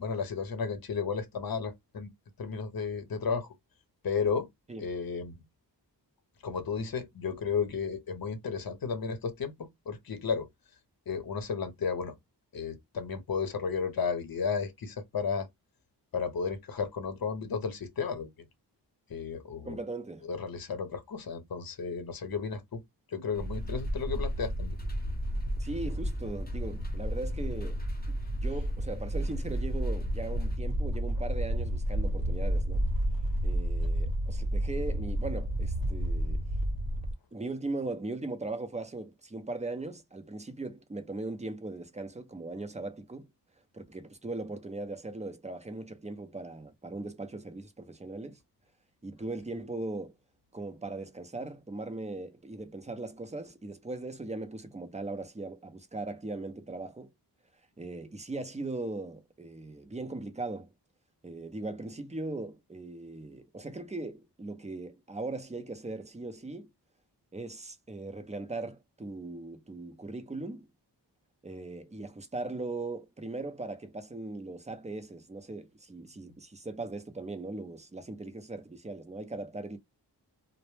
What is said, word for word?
Bueno, la situación acá en Chile igual está mala en, en términos de, de trabajo, pero Sí, eh, como tú dices, yo creo que es muy interesante también estos tiempos, porque claro, eh, uno se plantea, bueno, eh, también puedo desarrollar otras habilidades quizás para, para poder encajar con otros ámbitos del sistema también, eh, o completamente. poder realizar otras cosas. Entonces, no sé qué opinas tú. Yo creo que es muy interesante lo que planteas también. Sí, justo, digo, la verdad es que yo, o sea, para ser sincero, llevo ya un tiempo, llevo un par de años buscando oportunidades, ¿no? Eh, o sea, dejé mi, bueno, este, mi último, mi último trabajo fue hace sí, un par de años. Al principio me tomé un tiempo de descanso, como año sabático, porque pues, tuve la oportunidad de hacerlo. es- Trabajé mucho tiempo para, para un despacho de servicios profesionales y tuve el tiempo como para descansar, tomarme y de pensar las cosas. Y después de eso ya me puse como tal, ahora sí, a, a buscar activamente trabajo. Eh, y sí ha sido eh, bien complicado. Eh, digo, al principio, eh, o sea, creo que lo que ahora sí hay que hacer sí o sí es eh, replantar tu, tu currículum eh, y ajustarlo primero para que pasen los A T S. No sé si, si, si sepas de esto también, ¿no? Los, las inteligencias artificiales, ¿no? Hay que adaptar el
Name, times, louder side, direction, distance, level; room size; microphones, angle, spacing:
voice 1, 0.0-2.1 2.4-3.5 4.0-4.5 4.8-5.4 6.4-10.5 11.1-12.1 12.5-15.5 16.1-18.3 19.1-19.8 20.3-22.8 23.1-24.8, left 5 dB, 55° left, 0.7 m, -33 dB
voice 2, 19.6-20.3 25.6-32.8 33.4-36.4 37.3-43.3 43.7-48.4 49.0-50.1 50.5-57.1 57.8-60.7 61.2-66.7 67.3-70.7 71.4-79.8, right 2 dB, 15° right, 0.6 m, -39 dB
sound 1, 23.3-30.6, equal, 20° left, 0.7 m, -44 dB
sound 2, 23.4-37.1, equal, 60° right, 0.9 m, -31 dB
2.1 x 2.1 x 3.1 m
cardioid pair, 50°, 42 cm